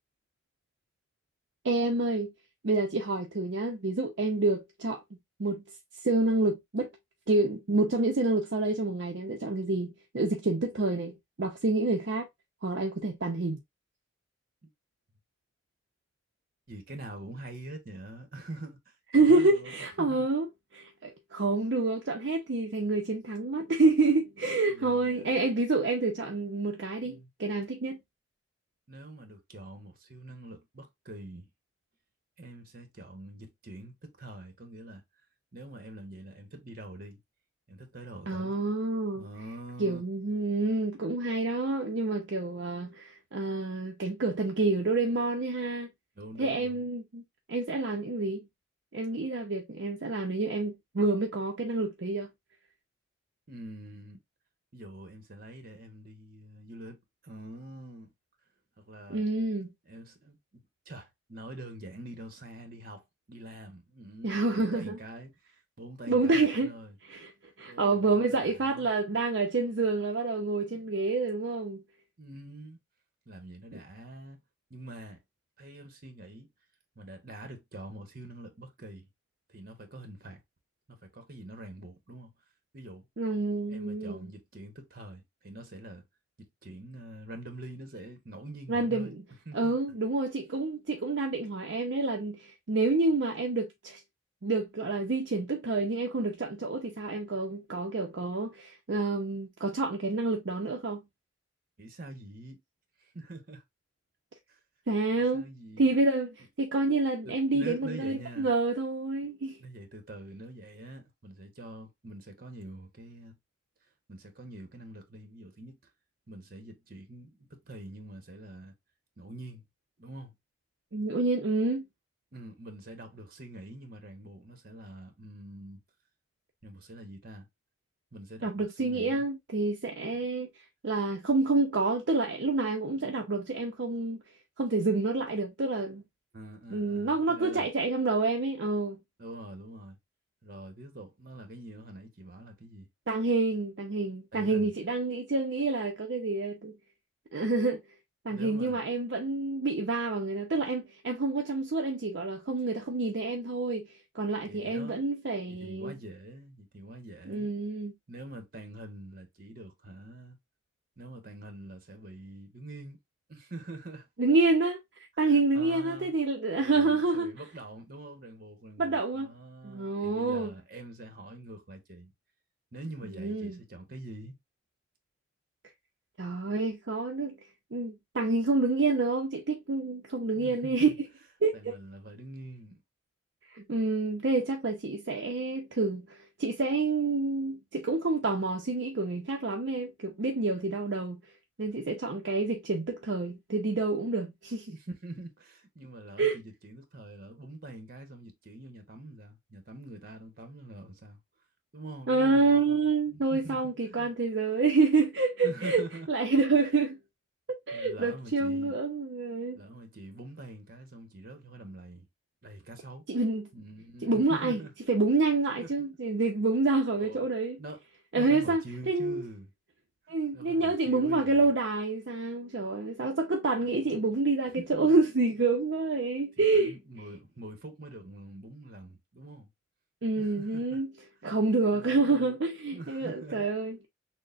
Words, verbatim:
Ê em ơi, bây giờ chị hỏi thử nhá, ví dụ em được chọn một siêu năng lực bất kỳ một trong những siêu năng lực sau đây trong một ngày thì em sẽ chọn cái gì? Ví dụ dịch chuyển tức thời này, đọc suy nghĩ người khác, hoặc là em có thể tàng hình. Gì cái nào cũng hay hết nhở. Ủa, ủa, Ờ, không được, chọn hết thì thành người chiến thắng mất. dạ Thôi, em dạ em ví dụ em thử chọn một cái đi, cái nào em thích nhất. Nếu mà được chọn một siêu năng lực bất kỳ, em sẽ chọn dịch chuyển tức thời. Có nghĩa là nếu mà em làm vậy là em thích đi đâu đi, em thích tới đâu Ồ, tới. ờ, kiểu ừm, cũng hay đó, nhưng mà kiểu ờ, ờ, cánh cửa thần kỳ của Doraemon ấy ha. Đúng Thế đúng đúng. em em sẽ làm những gì? Em nghĩ ra việc em sẽ làm nếu như em vừa mới có cái năng lực đấy chưa? Ừm, ví dụ em sẽ lấy để em đi ờ, du lịch. Ờ, hoặc là Ừ. em sẽ... Trời, nói đơn giản, đi đâu xa, đi học, đi làm. Ừm, bốn tay một cái, bốn tay một Búng cái tay. rảnh rồi. Ờ, Ôi vừa mới dậy đã. phát là đang ở trên giường là bắt đầu ngồi trên ghế rồi đúng không? Ừm, làm vậy nó đã. Nhưng mà theo em suy nghĩ, mà đã đã được chọn một siêu năng lực bất kỳ thì nó phải có hình phạt, nó phải có cái gì nó ràng buộc đúng không? Ví dụ em mà chọn Ừm, dịch chuyển tức thời thì nó sẽ là dịch chuyển ờ, randomly, nó sẽ ngẫu nhiên mọi nơi. random. Ừ, đúng rồi, chị cũng chị cũng đang định hỏi em đấy là nếu như mà em được được gọi là di chuyển tức thời nhưng em không được chọn chỗ thì sao, em có có kiểu có ờm, có chọn cái năng lực đó nữa không? Nghĩ sao vậy? Nghĩ sao Sao? Thì vậy? bây giờ thì coi như là em đi nếu đến một nếu vậy nơi bất nha, ngờ thôi. nếu vậy từ từ, nếu vậy á, mình sẽ cho mình sẽ có nhiều cái mình sẽ có nhiều cái năng lực đi. Ví dụ thứ nhất, mình sẽ dịch chuyển tức thì nhưng mà sẽ là ngẫu nhiên, đúng không? Ngẫu nhiên. Ừ. Ừ, mình sẽ đọc được suy nghĩ nhưng mà ràng buộc nó sẽ là um, ràng buộc sẽ là gì ta? Mình sẽ Đọc đọc được được suy suy nghĩ á, nghĩ. thì sẽ là không không có, tức là lúc nào em cũng sẽ đọc được chứ em không không thể dừng nó lại được, tức là À, à, ừm, à. nó Tức nó cứ chạy là chạy trong đầu em ấy. Ờ đúng rồi, đúng rồi. Rồi tiếp tục, nó là cái gì nữa, hồi nãy chị bảo là cái gì? tàng hình, tàng hình tàng Tàng hình thì hình. chị đang nghĩ, chưa nghĩ là có cái gì đây. Tàng Nếu hình nhưng mà mà em vẫn bị va vào người ta, tức là em em không có trong suốt, em chỉ gọi là không, người ta không nhìn thấy em thôi, còn lại thì vậy em đó, vẫn phải. vậy thì quá dễ, vậy thì quá dễ. ừm, Nếu mà tàng hình là chỉ được hả? Nếu mà tàng hình là sẽ bị đứng yên. Đứng yên á? Tàng hình đứng yên á? Thế Ờ, thì sẽ bị sẽ bị bất động đúng không? Ràng buộc, ràng bất buộc. động á? Ờ, thì bây Ồ. giờ em sẽ hỏi ngược lại chị, nếu như mà vậy chị Ừ. sẽ chọn cái gì? Trời ơi, khó nữa. Ừ, tàng hình không đứng yên được không? Chị thích không đứng yên đi. Tàng hình là phải đứng yên. Ừm, thế thì chắc là chị sẽ thử, chị sẽ chị cũng không tò mò suy nghĩ của người khác lắm, em kiểu biết nhiều thì đau đầu, nên chị sẽ chọn cái dịch chuyển tức thời thì đi đâu cũng được. Nhưng mà lỡ chị dịch chuyển tức thời, lỡ búng tay một cái xong dịch chuyển vô nhà tắm thì sao? Nhà tắm người ta đang tắm là làm sao? Đúng không, À, đúng không, đúng không? thôi xong kỳ quan thế giới. Lại được được lỡ mà chiêm chị ngưỡng rồi. lỡ mà chị búng tay một cái xong chị rớt vô cái đầm lầy đầy cá sấu. chị chị Ừm. búng lại, chị phải búng nhanh lại chứ, chị, chị búng ra khỏi cái chỗ Ồ, đấy. nó nó phải Ê, hồi sao chiêu thế? chứ. Ừ, Nó thế phải nhỡ hồi chị chiêu búng ấy vào cái lâu chị. đài thì sao, trời ơi, sao sao cứ toàn nghĩ chị búng đi ra cái chỗ gì gớm quá ấy. Thì phải mười mười phút mới được búng lần đúng không? Ừ, không được. Đó. Trời ơi.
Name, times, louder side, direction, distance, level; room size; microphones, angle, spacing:
voice 1, 1.6-2.3 2.6-5.0 5.4-5.6 6.0-6.9 7.3-12.3 12.6-13.6 19.1-20.5 20.7-28.0 38.3-39.3 39.8-45.9 46.4-47.2 47.5-48.5 48.9-52.3 59.1-59.7 64.2-65.0 66.1-66.7 67.1-67.3 67.6-71.8 83.2-84.3 88.7-89.2 89.5-94.0 94.4-101.0 104.9-105.5 105.8-109.6 120.9-121.9 128.4-130.5 130.8-134.2 134.6-136.0 136.7-139.0 143.1-146.7 147.3-147.8 148.2-153.9 154.1-155.9 157.3-157.9 164.2-164.8 165.2-167.3 168.8-169.3 169.6-170.5 173.1-173.6 176.2-177.3 177.7-180.9 181.4-181.7 183.5-191.2 191.6-194.7 196.2-196.4 202.1-205.8 206.1-207.0 207.7-209.6 213.1-213.5 214.0-214.6 214.9-217.6 218.1-219.2 220.1-226.7 230.0-230.9 231.2-233.9, right 3 dB, 65° right, 0.6 m, -28 dB
voice 2, 16.7-20.2 24.7-25.4 27.0-27.3 28.9-31.5 32.4-35.0 35.5-37.2 37.7-38.5 39.1-40.0 46.2-46.9 53.5-54.2 54.7-58.1 58.8-59.3 59.9-65.3 65.8-67.0 67.7-68.9 70.7-71.1 72.2-72.8 73.3-74.4 74.7-75.2 75.6-76.5 77.0-79.1 79.5-80.4 80.9-82.3 82.7-83.1 83.7-86.0 86.4-89.1 89.4-89.8 101.8-102.6 103.0-103.6 104.5-104.6 105.1-105.9 107.2-108.5 109.6-113.4 114.1-115.8 116.3-118.7 119.2-119.7 120.0-120.3 122.3-125.8 126.6-127.5 128.1-129.3 130.1-130.2 136.3-137.7 139.2-140.0 140.4-142.9 144.3-144.7 148.3-148.8 154.4-155.0 155.5-157.5 158.1-160.4 161.0-163.0 163.3-164.1 165.2-166.1 166.6-172.1 172.7-174.4 180.3-180.9 181.5-182.8 194.7-201.2 201.7-204.1 205.4-206.1 207.7-208.7 209.5-212.1 212.4-213.0 213.5-214.7 215.6-215.7 216.9-217.3 217.6-217.8 218.1-219.5 220.3-221.5 223.5-224.1 224.6-225.0 225.3-225.4 226.5-229.5 230.2-230.8 231.2-231.3 231.7-232.4 232.7-233.4, right 1 dB, 50° right, 1.1 m, -45 dB
6.3 x 2.1 x 2.5 m
head